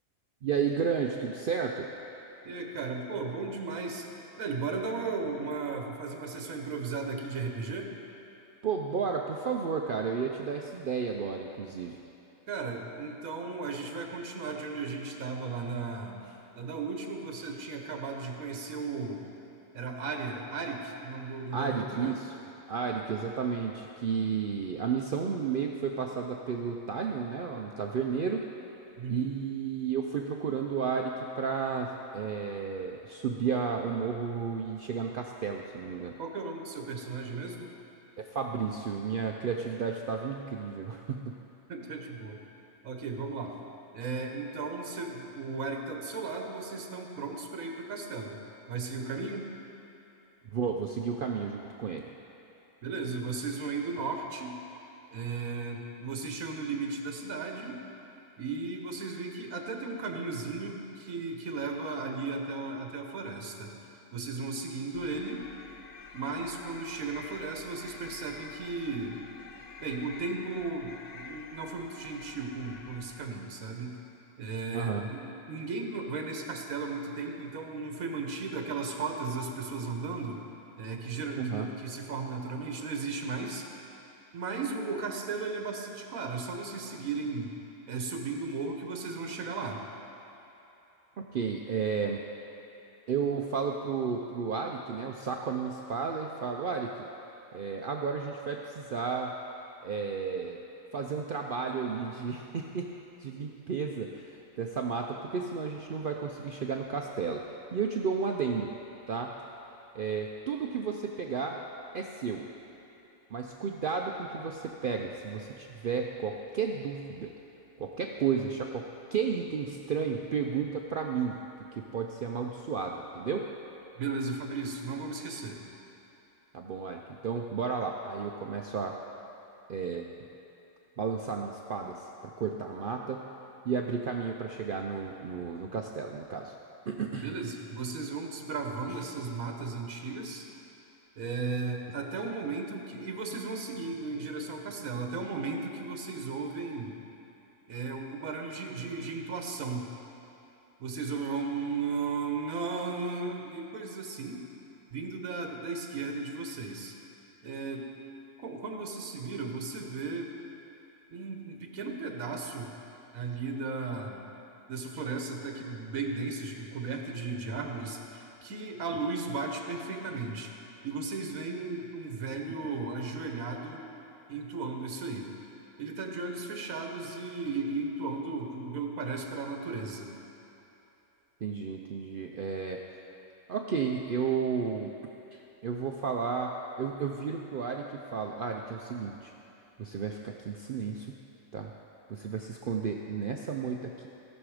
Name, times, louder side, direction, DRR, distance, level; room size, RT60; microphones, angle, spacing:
voice 1, 0.4-1.9 8.6-12.0 21.5-22.3 22.7-28.4 29.1-36.2 38.2-41.3 50.5-52.1 74.7-75.0 81.4-81.7 91.3-92.2 93.1-96.9 97.5-99.3 99.8-100.6 100.9-102.9 103.2-107.4 107.7-108.7 109.1-109.3 109.9-111.6 111.9-112.4 113.3-117.3 117.8-118.8 119.1-121.4 121.7-123.4 126.5-129.0 129.7-130.1 131.0-133.2 133.7-136.5 136.9-137.3 181.4-182.8 183.5-184.9 185.3-189.3 189.8-191.2 191.5-191.7 192.1-194.1, right 6 dB, 60° right, 2 dB, 0.5 m, -32 dB
voice 2, 2.4-4.1 4.4-7.9 12.5-16.2 16.6-19.2 19.7-22.1 29.0-29.3 36.2-37.7 41.7-42.4 42.8-43.5 43.9-48.4 48.7-49.5 52.8-54.6 55.1-57.8 58.4-63.7 64.1-65.5 66.1-69.2 69.8-74.0 74.4-80.4 80.8-83.7 84.3-87.5 87.9-89.8 124.0-125.6 137.2-140.5 141.2-147.0 147.7-149.9 150.8-154.4 154.9-157.0 157.4-157.9 158.4-160.4 161.1-162.7 163.1-164.2 164.7-170.5 170.8-173.8 174.3-175.3 175.8-180.1, right 4 dB, 80° right, 3 dB, 1.4 m, -35 dB
sound 1, 64.9-73.5, left 5 dB, 85° left, 0.3 m, -49 dB
17.0 x 6.2 x 4.9 m, 3.0 s
omnidirectional pair, 1.4 m